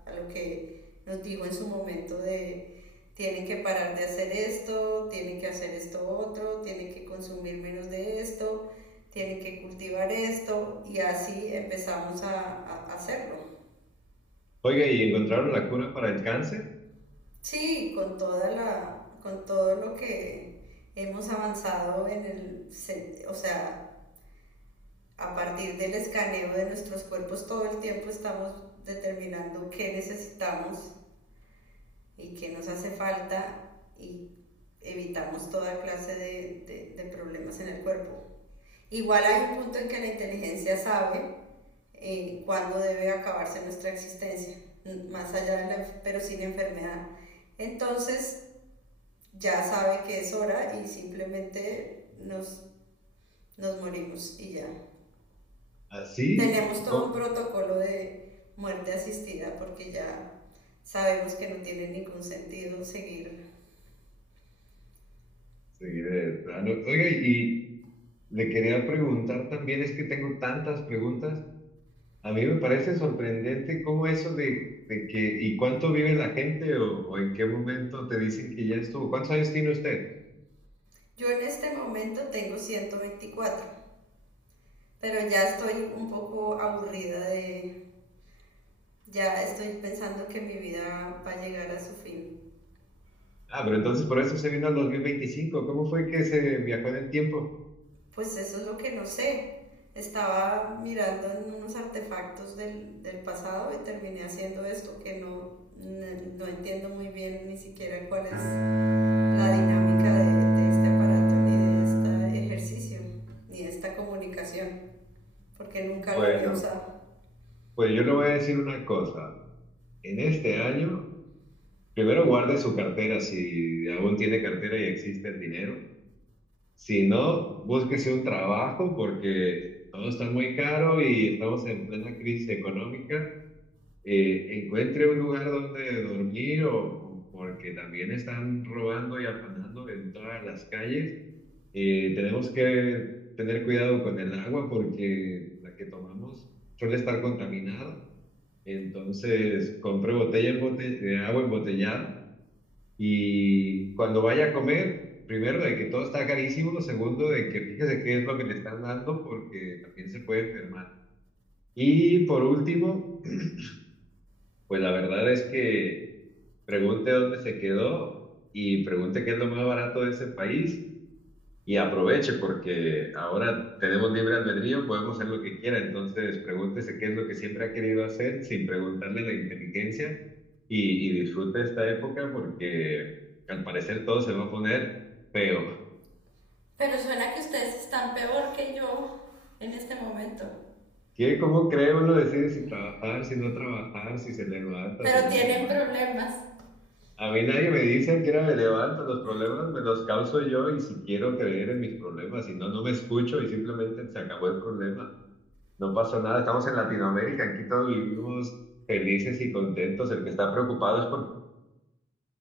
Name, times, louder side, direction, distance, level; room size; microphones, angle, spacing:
voice 1, 0.1-0.7 1.1-2.8 3.2-8.9 9.1-13.5 17.4-20.5 21.0-23.9 25.2-30.9 32.2-33.6 34.0-34.2 34.8-38.2 38.9-41.4 42.0-44.6 44.8-48.4 49.3-52.6 53.6-54.8 56.4-58.2 58.6-60.3 60.9-63.5 81.2-83.7 85.0-87.8 89.1-92.3 98.1-99.6 99.9-108.6 109.3-113.1 113.5-114.8 115.6-116.9 186.8-190.6 195.0-196.5 199.3-199.4, right 1 dB, 70° right, 1.6 m, -32 dB
voice 2, 14.6-16.6 55.9-56.5 56.9-57.1 65.8-67.5 68.3-71.4 72.2-74.6 74.9-80.0 93.5-97.4 116.1-116.6 117.8-119.3 120.0-121.0 122.0-125.8 126.8-129.6 129.9-133.3 134.0-141.1 141.7-143.0 143.4-146.4 146.8-148.0 148.7-152.1 153.0-154.9 155.3-160.8 161.8-163.7 164.7-166.0 166.7-168.1 168.5-170.7 171.7-180.1 180.7-183.1 183.5-184.9 185.3-185.7 191.2-195.3 197.2-205.1 205.8-208.5 208.9-211.3, equal, ahead, 0.7 m, -27 dB
Bowed string instrument, 108.3-113.3, right 1 dB, 55° right, 0.8 m, -23 dB
8.1 x 6.0 x 3.3 m
head